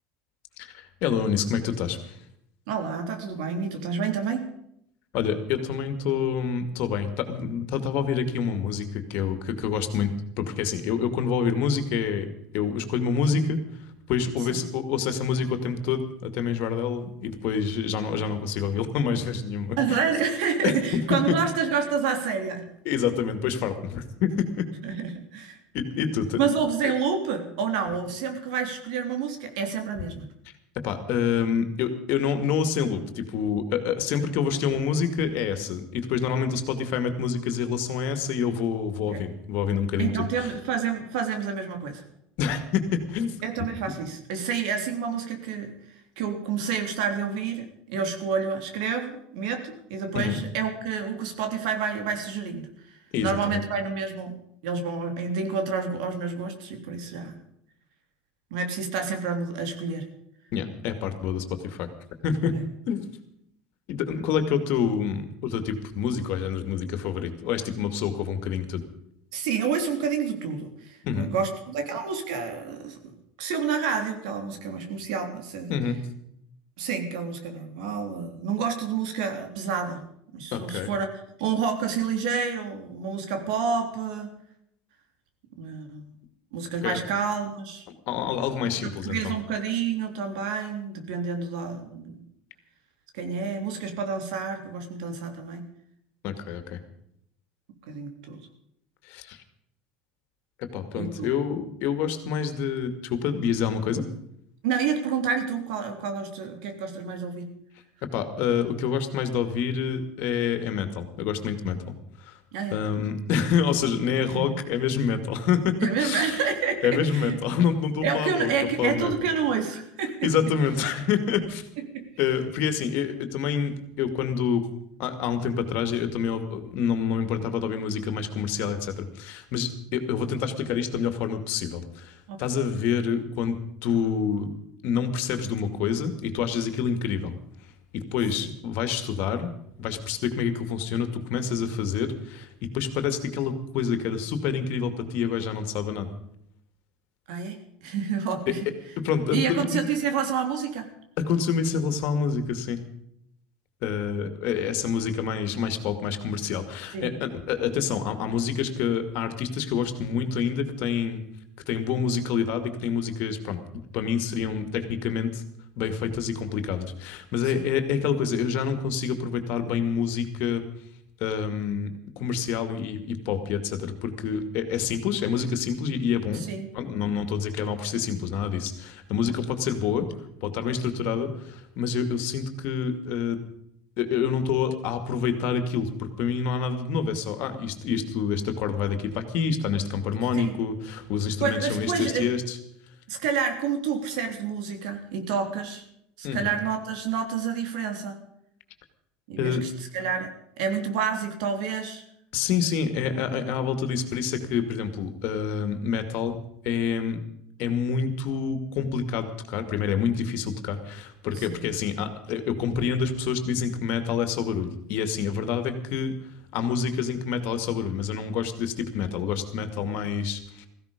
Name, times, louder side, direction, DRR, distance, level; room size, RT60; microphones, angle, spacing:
voice 1, 0.6-2.2 5.1-13.6 14.1-20.0 20.6-21.4 22.8-24.7 25.7-26.4 30.8-40.5 42.4-43.4 50.1-50.4 53.1-53.6 60.5-61.9 62.2-62.5 62.9-63.1 63.9-68.8 71.0-71.3 75.7-76.0 80.5-80.9 86.8-87.0 88.1-89.3 96.2-96.8 99.1-99.4 100.6-104.1 108.0-111.8 112.2-112.4 112.7-116.4 116.8-118.5 118.8-119.1 120.2-121.6 122.2-124.7 125.0-134.5 134.8-137.3 137.9-139.5 139.8-146.1 148.5-148.7 149.0-149.8 151.2-152.8 153.8-161.2 161.7-163.6 163.9-165.4 165.8-170.6 171.2-171.9 172.2-176.4 176.7-180.1 180.4-183.4 184.0-192.6 196.2-196.5 199.4-199.6 202.3-206.4 206.6-207.2 207.6-216.1 216.5-220.7, left 7 dB, 60° left, 8 dB, 2.4 m, -27 dB
voice 2, 2.7-4.5 14.5-14.6 19.8-22.6 24.8-25.6 26.4-30.2 39.1-39.2 40.0-42.0 43.4-45.7 46.2-52.7 53.2-54.3 54.6-57.3 58.5-60.1 62.5-62.6 69.3-75.7 76.8-80.0 80.3-81.1 81.4-84.3 85.6-86.1 86.5-87.8 88.6-88.8 89.0-92.2 93.1-95.6 97.9-98.4 100.9-101.3 104.6-107.5 112.5-112.8 114.3-114.6 115.8-117.4 118.0-120.3 121.9-122.0 132.3-132.4 138.4-138.5 147.3-148.6 149.3-150.9 156.9-157.2 167.5-167.6 176.5-176.7 190.3-190.6 191.4-192.3 193.1-195.8 196.2-198.2 199.3-200.3 200.6-202.0 211.3-211.6, right 6 dB, 90° right, 6 dB, 3.4 m, -29 dB
16.5 x 15.5 x 5.3 m, 0.73 s
cardioid pair, 135°, 4 cm